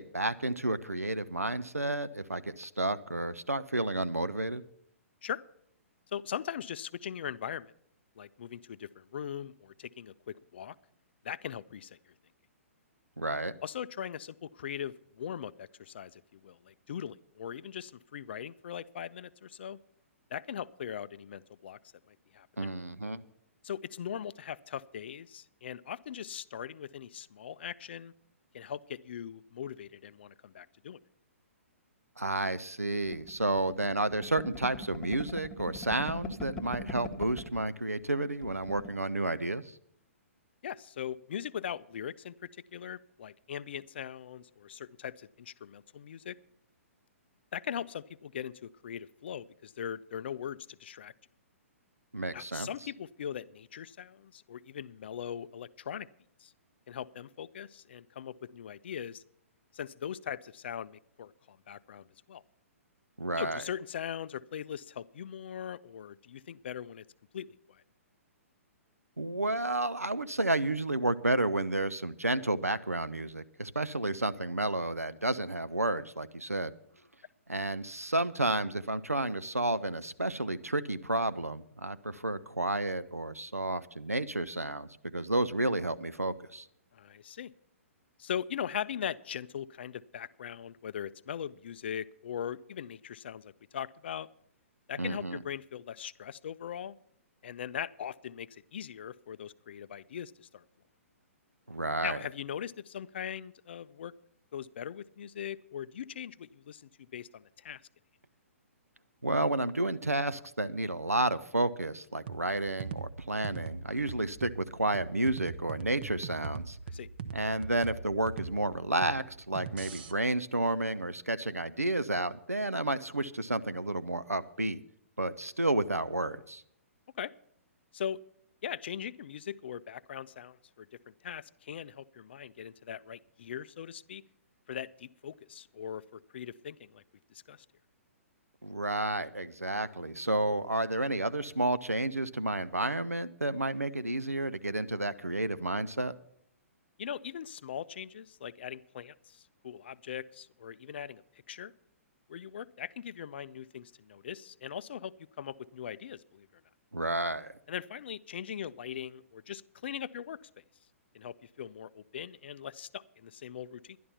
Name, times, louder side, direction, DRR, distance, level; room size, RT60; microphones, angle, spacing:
voice 1, 0.0-4.6 13.2-13.5 22.6-23.2 32.2-39.7 52.1-52.7 63.2-63.6 69.2-76.7 77.5-84.9 85.1-86.7 95.0-95.4 101.7-102.2 109.2-116.8 117.3-124.8 125.2-126.6 138.6-146.1 156.9-157.5, right 2 dB, 85° right, 13 dB, 0.6 m, -31 dB
voice 2, 6.1-7.7 8.2-10.8 11.2-12.1 13.6-19.8 20.3-21.8 22.1-22.7 23.6-28.1 28.5-31.0 40.6-46.4 47.5-51.1 52.3-56.1 56.4-56.5 56.9-59.2 59.7-62.4 63.4-67.0 67.3-67.8 86.9-87.5 88.2-94.3 94.9-97.0 97.4-100.6 102.0-104.1 104.5-107.8 116.9-117.1 127.2-127.3 127.9-128.2 128.6-134.2 134.7-137.0 137.3-137.7 147.0-151.2 151.5-151.7 152.3-156.5 157.7-160.4 161.1-164.0, left 9 dB, 50° left, 17 dB, 0.4 m, -40 dB
sound 1, 33.1-37.7 38.0-38.1 38.4-39.0, left 2 dB, 10° left, 1.1 m, -43 dB
sound 2, 112.3-120.1, right 5 dB, 45° right, 0.8 m, -41 dB
11.0 x 11.0 x 5.6 m, 0.69 s
figure-of-eight pair, 120°, 8 cm